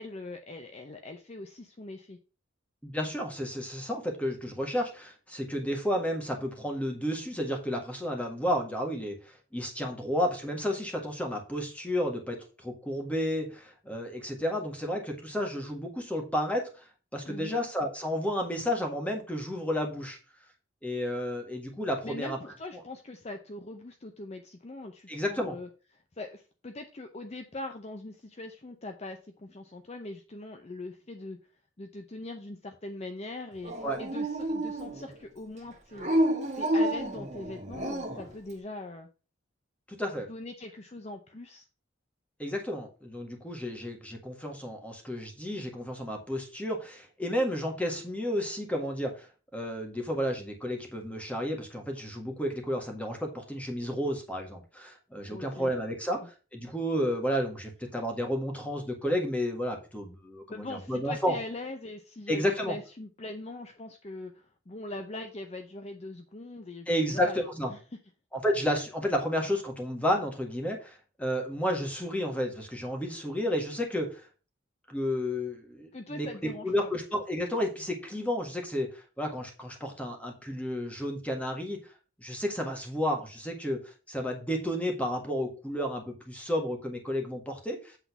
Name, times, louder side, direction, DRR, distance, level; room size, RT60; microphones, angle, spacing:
voice 1, 0.0-2.2 17.2-17.6 22.0-25.7 26.2-31.4 31.8-33.7 34.0-36.3 36.5-39.1 40.3-41.7 55.3-55.7 60.5-67.4 67.7-67.8 75.9-76.9, left 2 dB, 35° left, 6 dB, 0.6 m, -41 dB
voice 2, 2.8-16.8 17.1-20.2 20.8-22.4 25.1-25.6 33.8-34.0 39.9-40.3 42.4-49.3 49.5-61.4 62.3-62.8 66.9-67.7 68.3-74.2 74.9-81.8 82.2-87.9, equal, 5° left, 2 dB, 1.6 m, -32 dB
Dog, 33.6-35.1 35.9-38.3, right 1 dB, 35° right, 1.6 m, -30 dB
8.1 x 3.8 x 5.8 m, 0.35 s
head